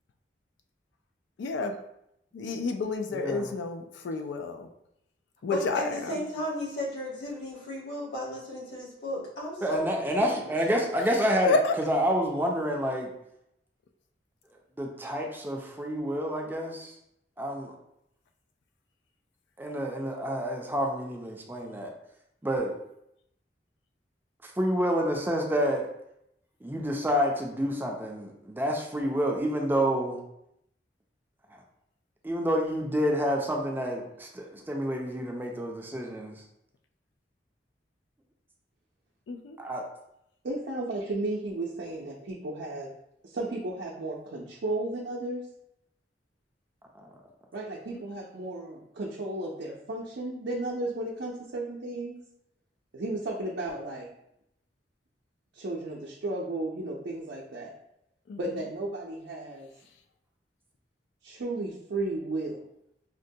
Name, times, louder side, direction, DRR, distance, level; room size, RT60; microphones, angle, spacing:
voice 1, 1.4-1.8 2.3-4.7 5.4-5.8 11.4-11.7 39.3-39.6 58.3-58.4, left 3 dB, 85° left, 5 dB, 0.3 m, -29 dB
voice 2, 3.1-3.5 9.6-13.1 14.8-16.9 17.4-17.7 19.6-21.9 22.4-22.7 24.4-25.9 26.6-30.2 31.5-31.6 32.2-36.4 39.6-39.8 47.0-47.1, equal, 10° right, 1 dB, 0.4 m, -28 dB
voice 3, 5.5-10.3, left 1 dB, 65° left, -5 dB, 1.1 m, -35 dB
voice 4, 40.4-42.9 43.2-45.5 47.5-52.2 52.9-54.1 55.5-57.7 58.4-59.7 61.2-62.6, right 2 dB, 70° right, -4 dB, 0.5 m, -34 dB
3.8 x 2.1 x 2.6 m, 0.78 s
head